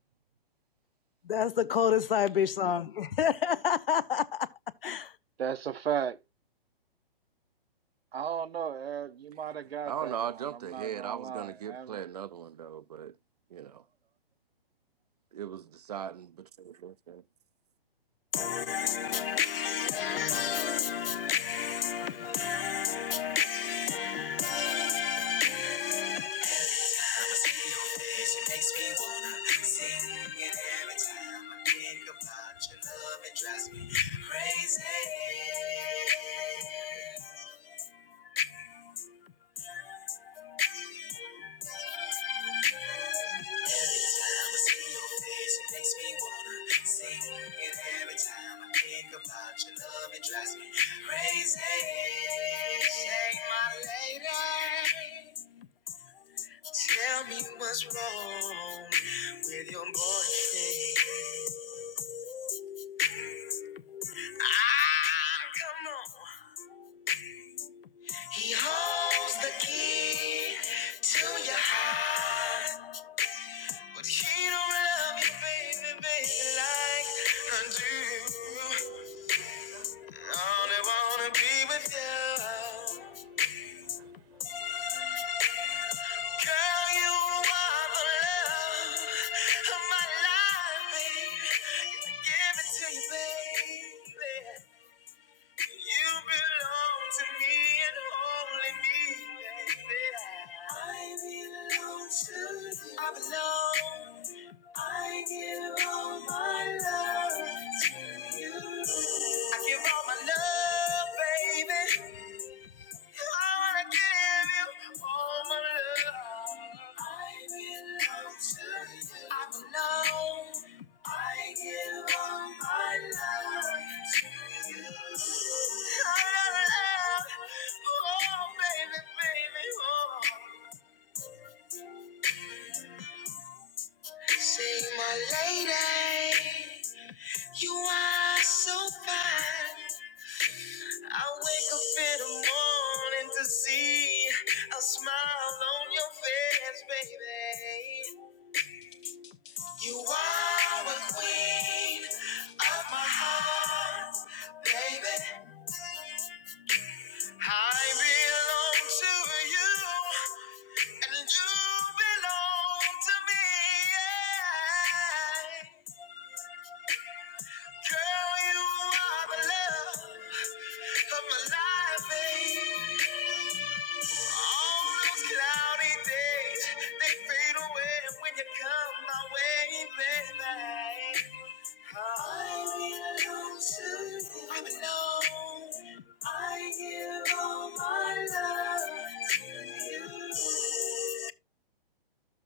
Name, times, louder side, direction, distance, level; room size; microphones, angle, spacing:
voice 1, 1.2-4.5 4.8-5.2 18.3-94.6 95.6-130.8 131.2-191.3, left 8 dB, 70° left, 0.9 m, -32 dB
voice 2, 5.4-6.2 8.1-10.2 10.7-12.0, right 8 dB, 90° right, 0.8 m, -35 dB
voice 3, 9.8-13.2 13.5-13.8 15.3-17.2, right 9 dB, 45° right, 0.4 m, -39 dB
sound 1, 76.3-89.9, right 7 dB, 15° right, 0.9 m, -56 dB
sound 2, 148.6-153.7, left 10 dB, 30° left, 1.2 m, -54 dB
12.5 x 7.2 x 2.5 m
hypercardioid pair, 160°, 30 cm